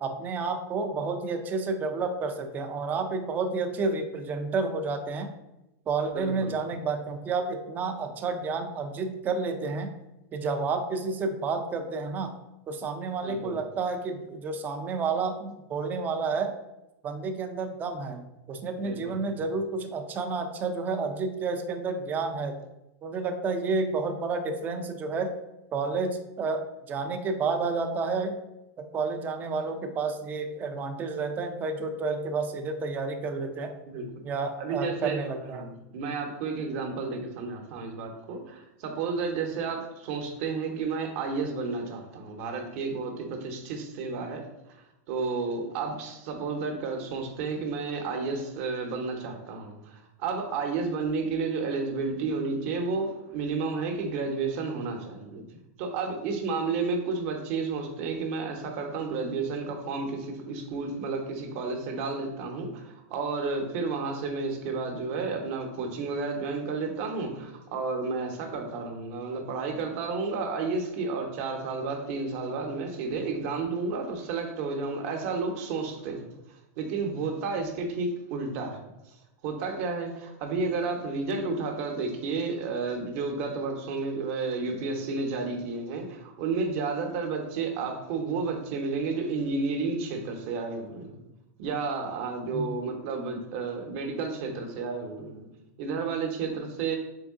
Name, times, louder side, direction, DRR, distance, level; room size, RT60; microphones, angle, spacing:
voice 1, 0.0-5.3 5.9-9.9 10.3-12.3 12.7-16.5 17.0-22.6 23.0-25.3 25.7-28.4 28.8-33.7 34.2-35.7 92.5-92.7, right 4 dB, 20° right, 6 dB, 0.4 m, -30 dB
voice 2, 6.1-6.5 13.2-13.6 18.8-19.4 33.9-34.2 34.6-35.2 35.5-44.8 45.1-76.3 76.8-78.8 79.4-91.2 91.6-95.5 95.8-97.0, right 4 dB, 50° right, 3 dB, 0.8 m, -31 dB
3.7 x 3.6 x 3.6 m, 0.93 s
supercardioid pair, 150°, 9 cm